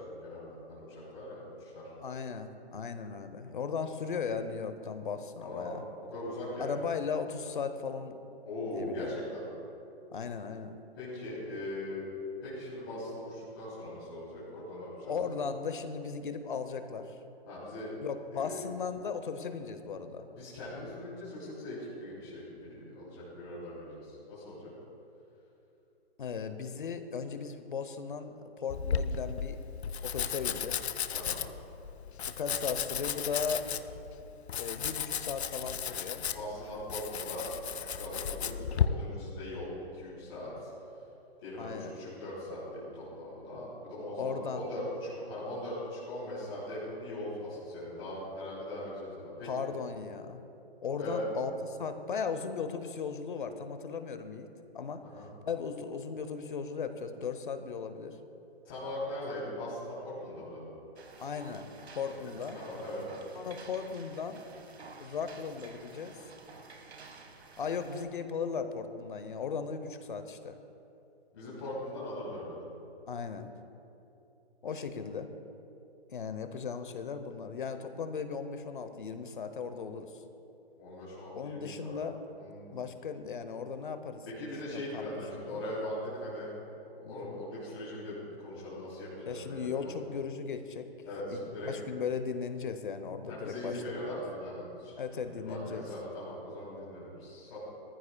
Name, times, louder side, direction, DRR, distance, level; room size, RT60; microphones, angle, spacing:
voice 1, 0.0-1.9 5.4-5.8 6.1-6.8 8.4-9.4 10.9-12.1 12.4-15.4 17.5-17.9 18.3-18.6 20.3-24.7 31.1-31.4 36.3-40.7 41.4-49.7 51.0-51.2 55.1-55.2 58.6-60.7 62.5-63.0 71.3-72.7 80.8-82.0 82.3-82.8 84.4-86.5 87.0-90.0 91.0-92.0 93.3-97.6, left 1 dB, 25° left, -11 dB, 3.1 m, -40 dB
voice 2, 2.0-5.9 6.6-8.2 8.7-9.1 10.1-10.8 15.1-17.1 18.0-20.3 26.2-29.6 30.0-30.8 32.4-33.6 34.6-36.2 41.6-41.9 44.2-44.7 49.4-50.4 50.8-54.5 54.7-58.2 61.2-62.6 63.3-64.4 65.0-66.2 67.6-70.6 73.1-73.5 74.6-75.3 76.1-80.1 81.3-82.2 82.7-84.3 84.6-85.1 85.3-85.6 87.0-87.4 89.2-90.9 91.3-94.1 95.0-95.9, left 5 dB, 50° left, 9 dB, 0.9 m, -37 dB
Domestic sounds home sounds, 28.7-38.9, left 8 dB, 90° left, 0.6 m, -34 dB
sound 1, 61.0-68.1, right 4 dB, 80° right, 1.7 m, -52 dB
19.0 x 14.5 x 2.3 m, 2.8 s
hypercardioid pair, 175°, 31 cm